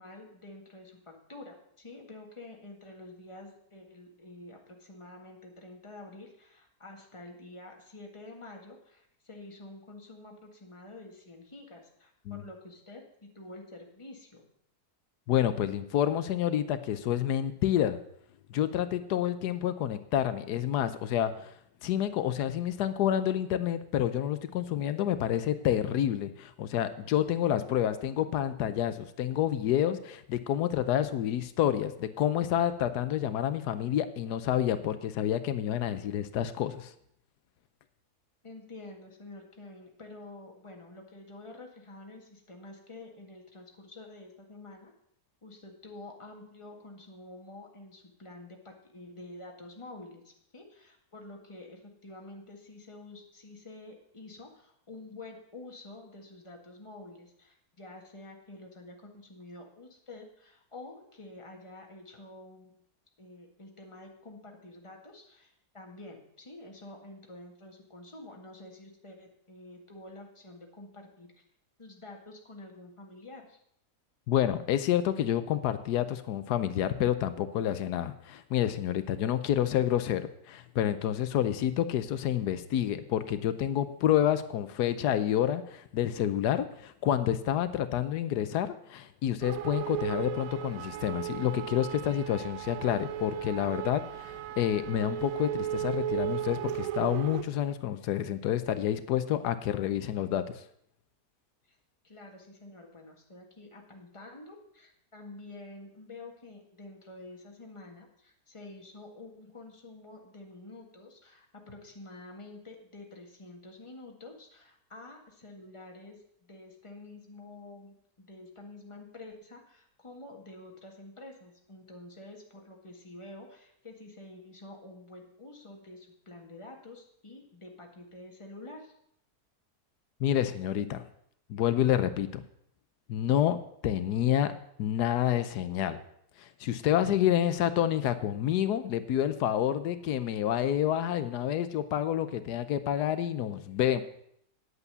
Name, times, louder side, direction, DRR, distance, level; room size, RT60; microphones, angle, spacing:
voice 1, 0.0-14.5 38.4-44.9 45.4-62.8 63.2-71.3 71.8-73.6 101.7-101.8 102.0-128.9, left 2 dB, 20° left, 1 dB, 1.7 m, -48 dB
voice 2, 15.3-18.0 18.5-21.5 21.8-36.9 74.3-100.6 130.2-131.0 131.5-132.4 133.1-134.5 134.8-136.0 136.4-144.0, left 11 dB, 90° left, 11 dB, 1.3 m, -28 dB
sound 1, 89.4-97.4, right 12 dB, 70° right, 0.9 m, -35 dB
9.6 x 8.3 x 6.8 m, 0.71 s
omnidirectional pair, 1.7 m